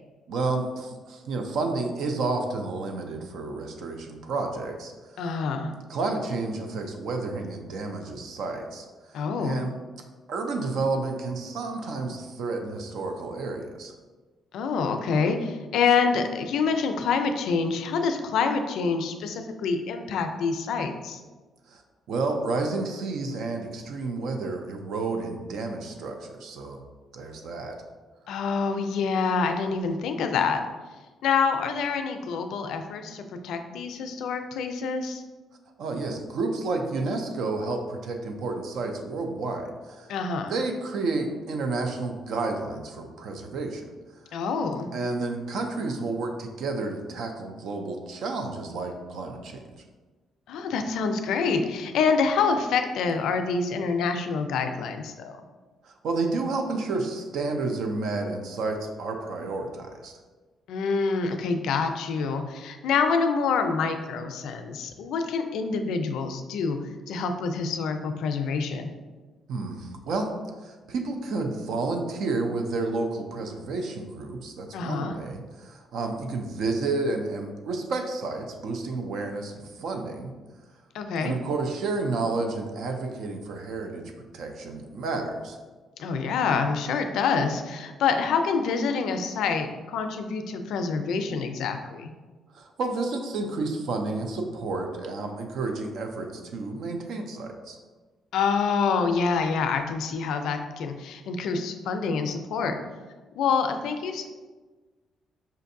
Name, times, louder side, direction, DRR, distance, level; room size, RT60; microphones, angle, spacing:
voice 1, 0.3-4.9 5.9-8.8 9.4-9.7 10.3-13.9 21.7-21.8 22.1-26.8 27.1-27.8 35.8-40.1 40.5-43.8 44.9-49.8 55.8-60.1 69.5-70.3 70.6-80.3 81.2-85.6 92.5-97.8, right 3 dB, 75° right, 4 dB, 0.5 m, -30 dB
voice 2, 5.2-5.7 9.1-9.6 14.5-21.2 28.3-30.6 31.2-35.2 40.1-40.5 44.3-44.9 50.5-55.4 60.7-66.8 67.1-68.9 74.7-75.1 80.9-81.3 86.0-92.1 98.3-102.8 103.4-104.3, left 5 dB, 80° left, 6 dB, 0.3 m, -26 dB
5.5 x 2.6 x 2.6 m, 1.3 s
cardioid pair, 90°, 0 cm